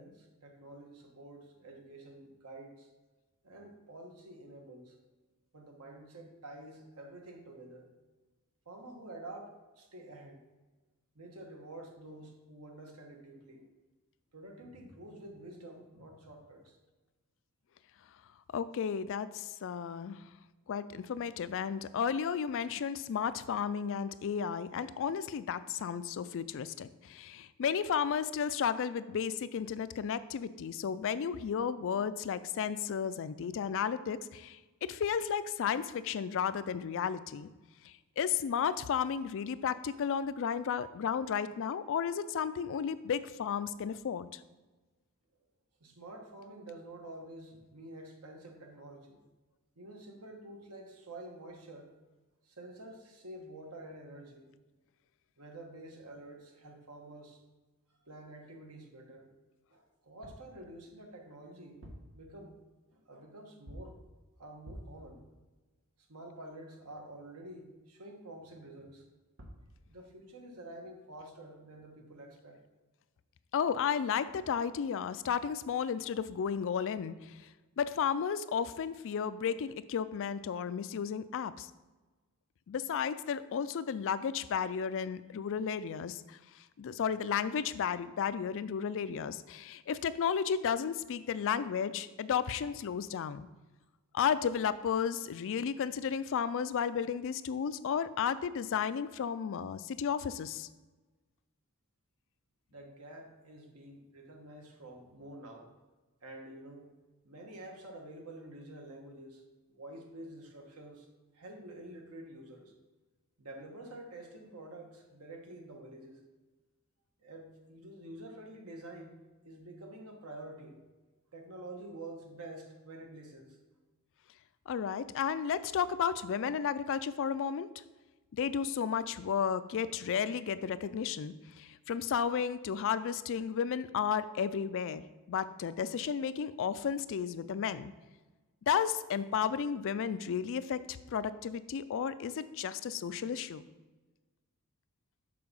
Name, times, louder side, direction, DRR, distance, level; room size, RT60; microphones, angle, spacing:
voice 1, 0.0-2.9 3.4-5.0 5.5-7.9 8.6-10.4 11.1-13.7 14.3-16.8 45.8-49.2 49.7-52.0 52.4-54.5 55.4-57.4 58.0-59.3 59.7-61.9 62.1-62.6 62.9-64.0 64.4-65.2 66.0-69.1 69.9-72.6 102.7-105.7 106.2-106.9 107.2-109.4 109.7-111.1 111.3-112.7 113.4-116.2 117.2-119.2 119.4-120.8 121.3-123.6, right 1 dB, 80° right, 2 dB, 1.4 m, -49 dB
voice 2, 18.5-20.2 20.7-37.5 37.8-44.4 73.5-77.4 77.8-81.7 82.7-86.4 86.8-93.5 94.1-100.7 124.7-127.7 128.3-137.9 138.7-143.6, left 7 dB, 60° left, 15 dB, 0.4 m, -33 dB
sound 1, 60.0-60.5 61.6-62.2 63.7-64.0 64.6-65.1 69.1-69.2 69.4-69.7, equal, 55° right, 1.3 m, -48 dB
6.7 x 4.7 x 5.3 m, 1.2 s
head